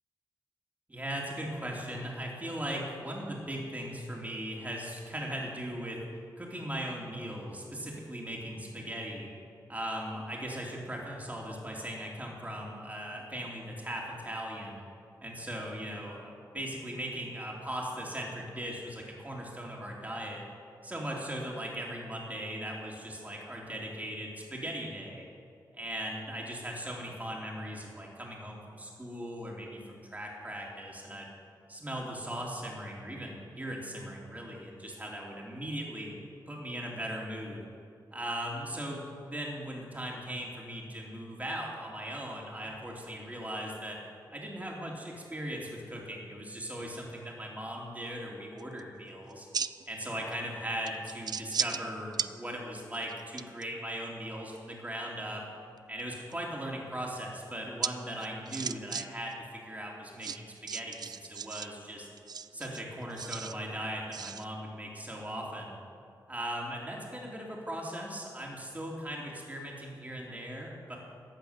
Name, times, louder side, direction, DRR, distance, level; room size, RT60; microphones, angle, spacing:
voice 1, 0.9-6.0 6.4-9.3 9.7-14.8 15.2-20.4 20.8-25.2 25.7-31.3 31.7-36.1 36.5-37.6 38.1-44.0 44.3-49.5 49.9-55.4 55.9-62.1 62.5-65.8 66.3-71.0, right 1 dB, 20° right, -2 dB, 2.9 m, -39 dB
sound 1, 48.6-48.8 49.3-50.0 50.3-50.4 50.9-51.8 52.1-52.3 52.8-53.6 55.8-56.3 57.8-57.9 58.2-59.1 59.3-59.4 60.2-61.7 62.2-63.5 64.1-64.4, right 6 dB, 55° right, 0.4 m, -35 dB
13.5 x 8.2 x 6.8 m, 2.4 s
cardioid pair, 80°, 8 cm